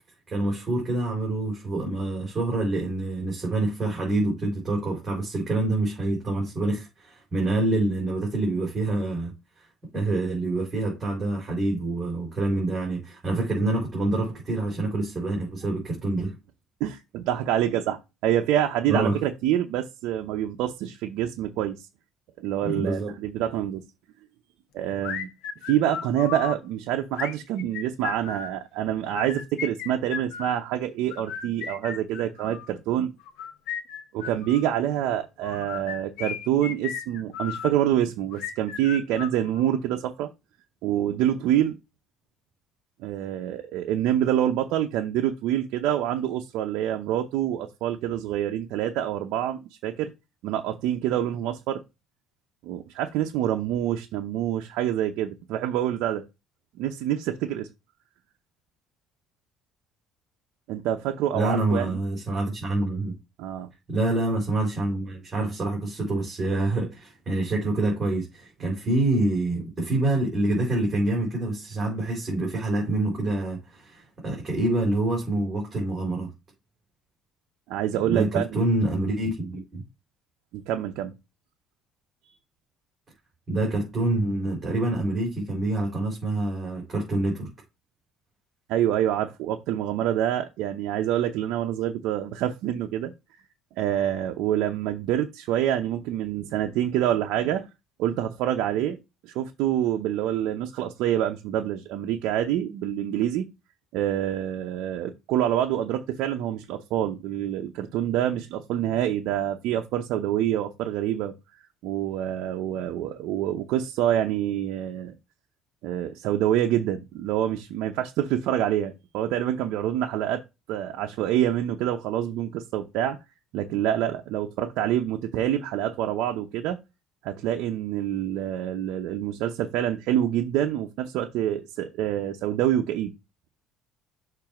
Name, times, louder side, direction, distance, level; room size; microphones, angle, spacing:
voice 1, 0.3-9.3 9.6-9.7 9.9-16.4 18.9-19.2 22.6-23.1 61.3-63.2 63.9-76.3 77.9-79.8 83.5-87.5, right 2 dB, 25° right, 3.5 m, -26 dB
voice 2, 16.8-21.8 22.4-23.8 24.7-25.3 25.6-33.1 34.1-40.3 40.8-41.8 43.0-50.1 50.4-51.8 52.6-56.2 56.8-57.7 60.7-62.0 63.4-63.7 77.7-78.6 80.5-81.1 88.7-93.1 93.8-97.7 98.0-99.0 99.2-103.5 103.9-111.3 111.8-115.1 115.8-120.4 120.7-123.2 123.5-126.8 127.2-133.1, right 11 dB, 80° right, 0.7 m, -26 dB
sound 1, 25.0-26.5 27.1-28.6 29.0-30.6 31.1-32.7 33.3-34.7 35.4-37.7 38.3-39.8, left 8 dB, 75° left, 1.2 m, -35 dB
6.8 x 3.3 x 5.8 m
cardioid pair, 125°, 0 cm